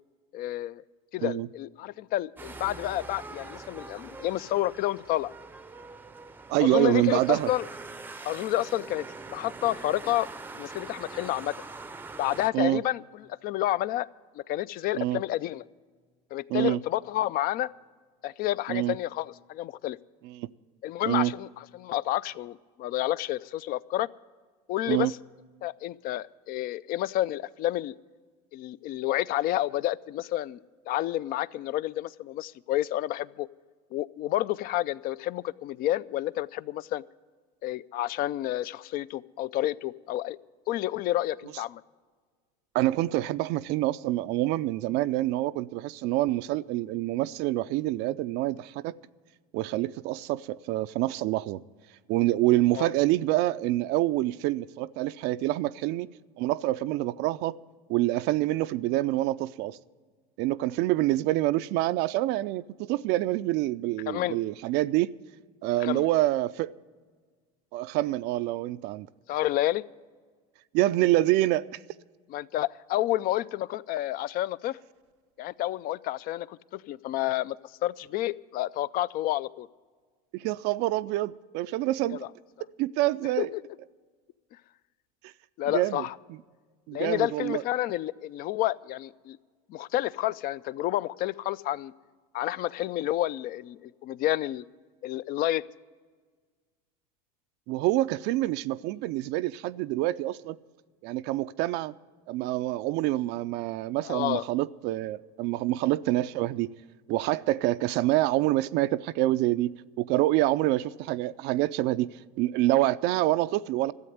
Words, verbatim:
آآ كده إمم. ال عارف أنت ال بعد بقى بعد يعني مثلًا من من أيام الثورة كده وأنت طالع. أيوه، أيوه، أظن دي من كانت بعدها. أصلًا أظن دي أصلًا كانت محطة فارقة في مسيرة أحمد حلمي عامةً. بعدها إمم. تقريبًا كل الأفلام اللي هو عملها ما كانتش زي الأفلام إمم. القديمة، فبالتالي إمم. ارتباطها معانا أكيد هيبقى حاجة إمم. تانية خالص، حاجة مختلفة. إمم. المهم إمم. عشان عشان ما أقاطعكش وما أضيّعلكش تسلسل أفكارك، قُل لي إمم. بس أنت أنت آآ إيه مثلًا الأفلام ال ال اللي وعيت عليها أو بدأت مثلًا تعلّم معاك إن الراجل ده مثلًا ممثل كويس أو أنا باحبه، و وبرضه في حاجة أنت بتحبه ككوميديان والّا أنت بتحبه مثلًا آآ عشان شخصيته أو طريقته أو أي قُل لي قُل لي رأيك أنت بُص، عامةً. انا كنت بحب احمد حلمي اصلا عموما من زمان، لان هو كنت بحس ان هو المسل... الممثل الوحيد اللي قادر ان هو يضحكك ويخليك تتاثر في, في... في نفس اللحظه. ومن- آه. والمفاجاه ليك بقى ان اول فيلم اتفرجت عليه في حياتي لاحمد حلمي ومن اكثر الافلام اللي بكرهها واللي قفلني منه في البدايه من وانا طفل اصلا، لانه كان فيلم بالنسبه لي ملوش معنى عشان انا يعني كنت طفل يعني ماليش بال... بال... خمّن، بالحاجات دي. آه، اللي خمّن. هو في... خمن اه لو انت عندك. سهر الليالي؟ يا ابن اللذينه. ما أنت أول ما قُلت ما كن آآ عشان أنا طفل، يعني أنت أول ما قُلت عشان أنا كنت طفل فما ما اتأثّرتش بيه، فتوقّعته هو على طول. يا خبر ابيض، انا مش قادر اصدق. جدع، صح. جبتها ازاي؟ لا، لأ، جامد. صح. لأن ده جامد الفيلم والله. فعلًا ال اللي هو يعني ال مختلف خالص، يعني تجربة مختلفة خالص عن عن أحمد حلمي اللي هو ال ال الكوميديان ال ال الlight. وهو كفيلم مش مفهوم بالنسبه لي لحد دلوقتي اصلا، يعني كمجتمع. ما ما- عمري ما, ما مثلا ما آه. خلطت ما ما خلطت ناس شبه دي. وحتى ك- كسماع عمري ما سمعت بحكاوي زي دي، وكرؤية عمري ما شفت حاجة حاجات شبه دي. لو وقتها وانا طفل ولا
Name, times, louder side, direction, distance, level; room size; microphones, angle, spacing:
voice 1, 0.3-0.8 1.1-5.3 6.6-7.6 8.2-10.3 10.5-11.6 12.2-14.1 14.4-15.6 16.3-17.7 18.2-20.0 20.8-24.1 24.7-25.2 25.6-28.0 28.5-30.6 30.9-33.5 33.9-37.0 37.6-40.4 40.7-41.8 52.7-52.9 64.1-64.4 65.8-66.1 69.3-69.8 72.3-74.8 75.4-79.7 82.1-82.2 83.4-83.6 85.6-86.1 86.9-89.4 89.7-91.9 92.3-94.7 95.0-95.6 104.0-104.4, left 14 dB, 45° left, 0.4 m, -30 dB
sound 1, 2.4-12.5, right 3 dB, 10° right, 0.6 m, -43 dB
voice 2, 6.5-7.5 12.5-12.8 14.9-15.2 16.5-16.8 18.7-18.9 20.2-20.5 21.1-21.3 24.9-25.1 42.7-48.9 49.5-51.6 52.1-56.1 56.4-57.5 57.9-59.8 60.4-65.1 65.6-66.7 67.7-69.1 70.7-71.7 80.3-82.3 82.8-83.5 85.2-85.3 85.7-86.0 86.9-87.6 97.7-100.6 101.0-101.9 102.3-106.7 107.1-109.7 110.0-112.1 112.4-113.9, right 16 dB, 55° right, 0.4 m, -26 dB
13.5 x 7.8 x 9.3 m
supercardioid pair, 105°, 20 cm